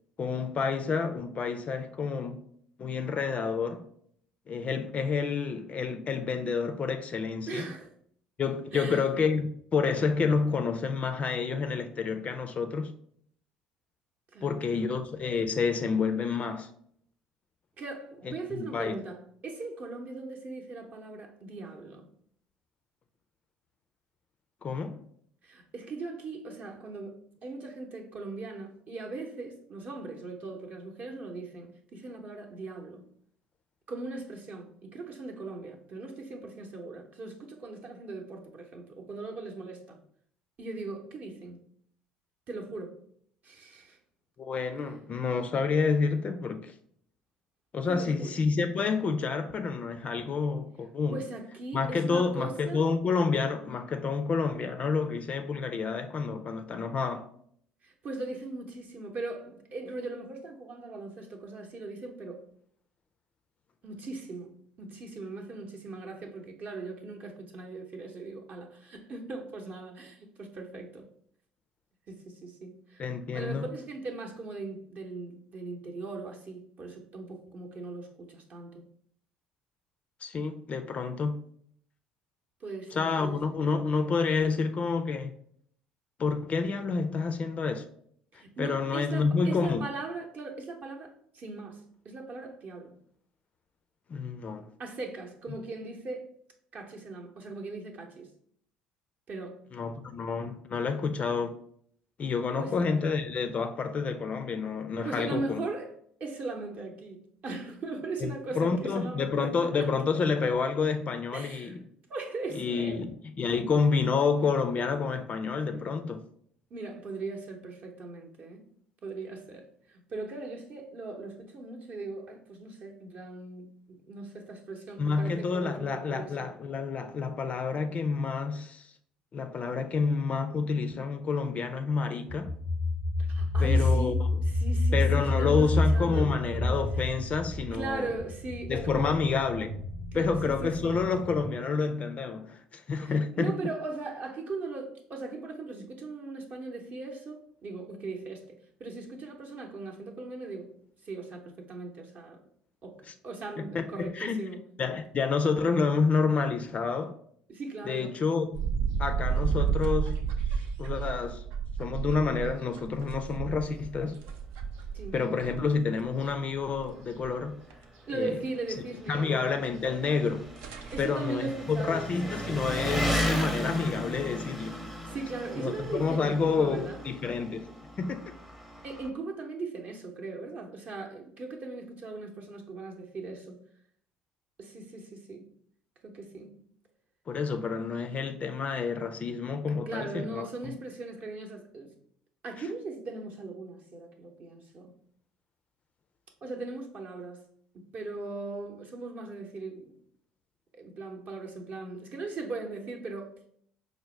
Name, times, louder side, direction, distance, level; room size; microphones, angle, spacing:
voice 1, 0.2-2.4 2.8-3.9 4.5-7.7 8.4-12.9 14.4-16.7 18.5-18.9 24.6-25.1 44.4-46.7 47.7-51.2 51.7-57.3 73.0-73.7 80.2-81.5 82.9-85.4 86.2-87.9 88.6-89.9 94.1-94.7 99.7-101.6 102.2-105.6 108.2-111.8 112.5-116.3 125.0-128.9 129.3-132.6 133.6-134.2 134.9-138.2 138.7-139.8 140.1-143.5 153.6-154.4 154.8-157.2 157.9-158.7 159.0-160.3 160.8-161.5 161.8-164.2 165.1-167.6 168.1-168.3 169.1-170.5 171.0-174.8 175.6-177.7 178.0-178.3 187.3-190.8, left 5 dB, 35° left, 0.4 m, -29 dB
voice 2, 7.5-7.9 8.7-9.1 14.3-14.9 17.8-22.1 25.4-33.1 33.9-40.0 40.6-41.7 42.5-43.0 43.4-44.0 47.9-48.4 51.1-52.9 57.8-62.4 63.8-71.1 72.1-73.1 73.3-78.9 82.6-83.6 88.3-92.9 94.8-96.3 96.7-98.3 99.3-99.6 102.6-102.9 105.0-105.9 106.2-109.9 111.3-111.8 112.1-113.1 116.7-118.7 119.0-126.5 133.2-136.3 137.0-137.1 137.7-139.2 140.1-141.0 143.0-152.4 152.8-154.6 157.5-158.1 164.9-165.2 168.0-169.6 170.9-172.7 175.0-177.0 178.8-183.6 184.6-185.5 186.0-186.6 189.9-192.0 192.4-195.0 196.4-197.5 197.7-200.0 200.7-203.4, right 3 dB, 45° right, 0.7 m, -39 dB
sound 1, 132.3-141.5, left 2 dB, 85° right, 1.1 m, -29 dB
sound 2, 158.5-165.7 166.1-166.9 167.2-167.3 167.7-167.8 169.9-170.0 170.3-170.4 170.6-171.1, right 7 dB, 65° right, 0.4 m, -31 dB
Engine, 164.5-164.6 165.0-165.1 166.1-166.2 166.4-179.1, equal, 5° right, 0.6 m, -36 dB
4.9 x 2.0 x 3.1 m
figure-of-eight pair, 55°, 4 cm